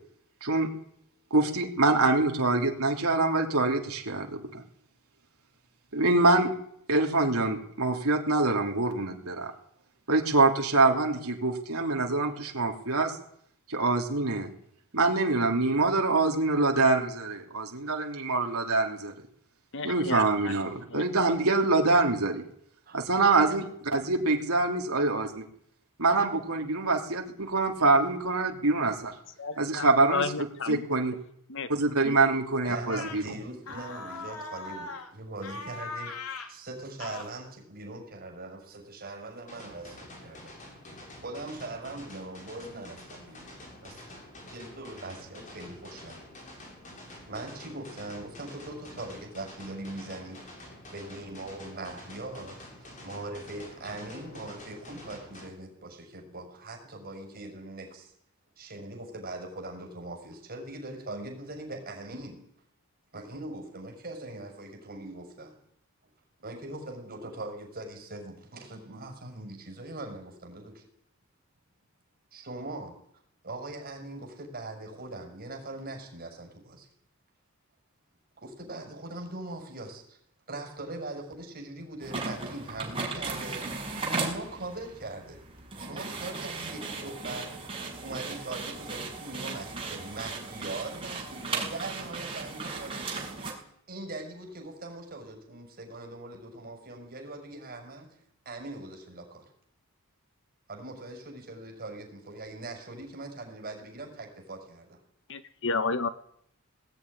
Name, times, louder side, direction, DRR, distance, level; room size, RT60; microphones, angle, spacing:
voice 1, 1.3-4.6 5.9-6.5 6.9-9.5 10.1-13.1 13.7-14.5 14.9-19.1 19.8-22.4 22.9-25.4 26.0-29.1 29.6-30.2 30.7-31.1 31.7-33.3, right 3 dB, 85° right, 2 dB, 3.0 m, -25 dB
voice 2, 19.7-20.5 20.9-21.0 29.4-30.8 31.5-31.7 105.3-106.1, left 4 dB, 60° left, 12 dB, 1.4 m, -32 dB
voice 3, 32.6-36.1 36.5-40.8 41.2-43.4 43.8-44.2 44.5-46.5 47.2-50.4 50.9-58.1 58.6-62.4 63.1-65.6 66.4-70.8 72.3-72.9 73.4-76.9 78.4-80.2 80.5-83.7 84.0-85.4 85.8-87.5 88.0-93.4 93.9-98.1 98.5-99.5 100.7-105.0, right 2 dB, 45° right, 3 dB, 5.8 m, -41 dB
sound 1, 32.9-33.2 33.7-35.1 35.4-36.5 37.0-37.3, left 3 dB, 90° left, 3.1 m, -39 dB
sound 2, 39.5-55.5, left 1 dB, 35° left, 7.0 m, -48 dB
sound 3, 82.0-93.5, right 3 dB, 25° right, 6.2 m, -36 dB
19.5 x 17.5 x 9.9 m, 0.71 s
head